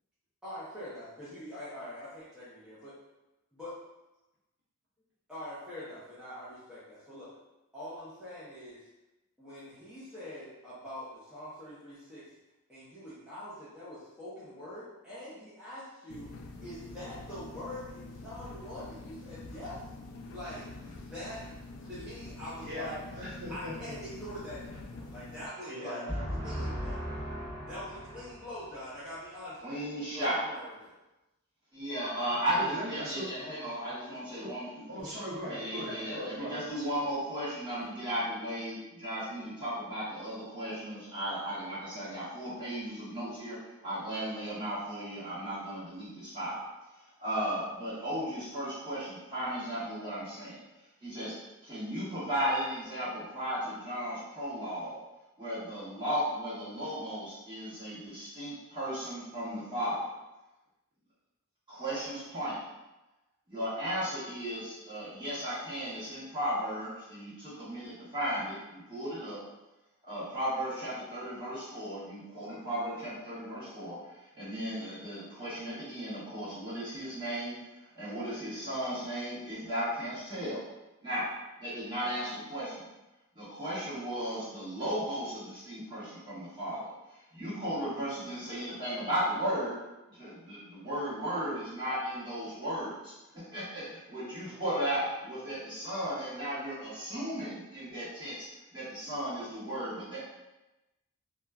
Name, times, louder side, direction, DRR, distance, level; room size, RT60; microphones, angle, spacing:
voice 1, 0.4-2.9 3.6-3.7 5.3-7.3 7.7-8.8 9.4-12.3 12.7-16.3 16.6-19.8 20.3-22.9 23.5-27.0 27.7-30.9, left 1 dB, 5° right, -14 dB, 0.6 m, -44 dB
sound 1, 16.1-25.5, left 2 dB, 75° left, 0.3 m, -46 dB
voice 2, 22.6-23.9 25.3-26.2 32.5-33.4 34.3-34.5 34.9-36.8, equal, 55° right, -9 dB, 0.7 m, -39 dB
voice 3, 26.1-28.1 29.6-30.4 31.7-35.0 35.4-46.6 47.0-50.6 51.0-51.4 51.6-55.0 55.4-60.0 61.7-62.6 63.5-69.4 70.0-77.6 77.8-80.6 81.0-81.3 81.6-82.8 83.3-86.9 87.3-89.8 90.1-98.5 98.7-100.2, equal, 20° right, -13 dB, 1.4 m, -35 dB
2.9 x 2.2 x 2.3 m, 1.0 s
head